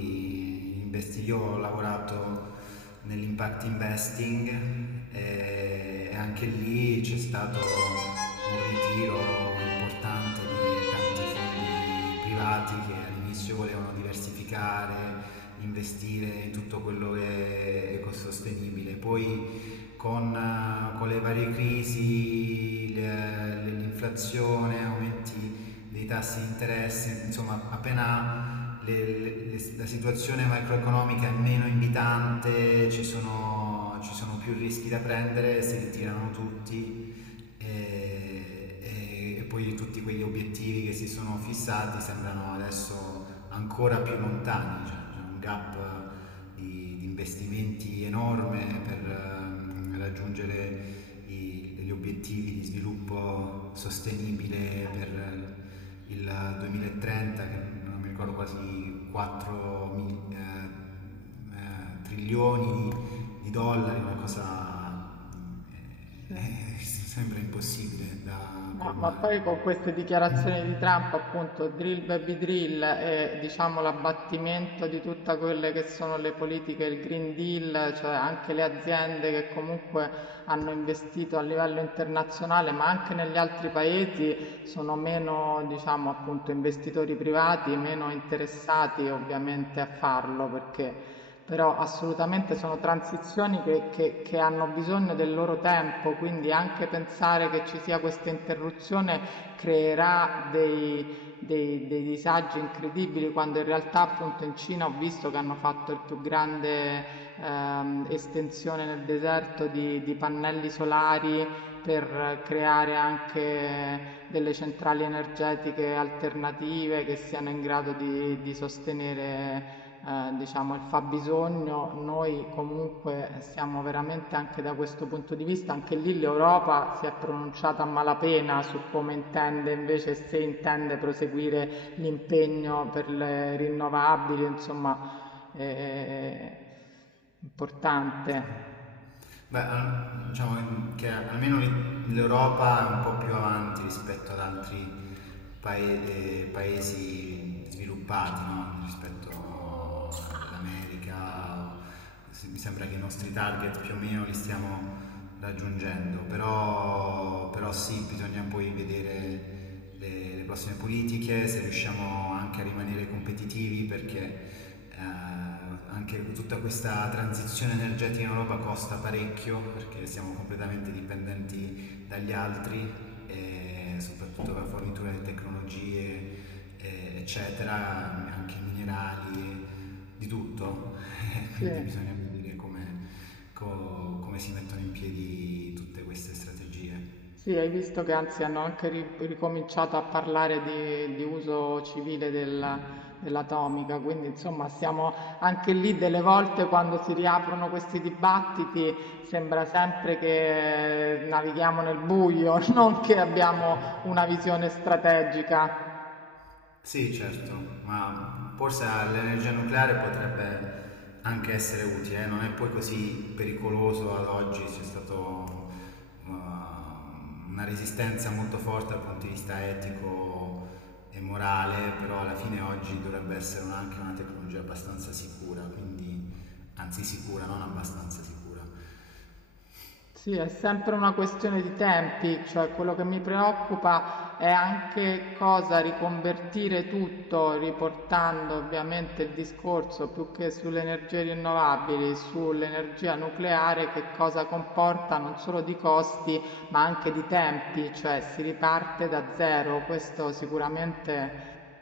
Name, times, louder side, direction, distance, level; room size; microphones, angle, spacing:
voice 1, 0.0-69.3 70.3-70.6 132.7-132.8 138.4-138.6 139.2-173.0 173.3-187.2 192.6-192.9 203.7-203.9 206.8-229.3 229.7-230.0, left 4 dB, 70° left, 2.7 m, -32 dB
sound 1, 7.5-13.0, left 5 dB, 90° left, 2.2 m, -31 dB
voice 2, 68.7-136.6 137.6-138.5 181.6-181.8 187.5-205.7 230.2-251.6, left 2 dB, 10° left, 1.2 m, -28 dB
sound 2, 144.3-144.4 144.9-146.1 146.8-147.4 148.1-148.7 149.0-150.9 151.1-151.3 152.4-152.6, right 5 dB, 45° right, 2.1 m, -43 dB
23.0 x 21.5 x 7.8 m
cardioid pair, 60°, 46 cm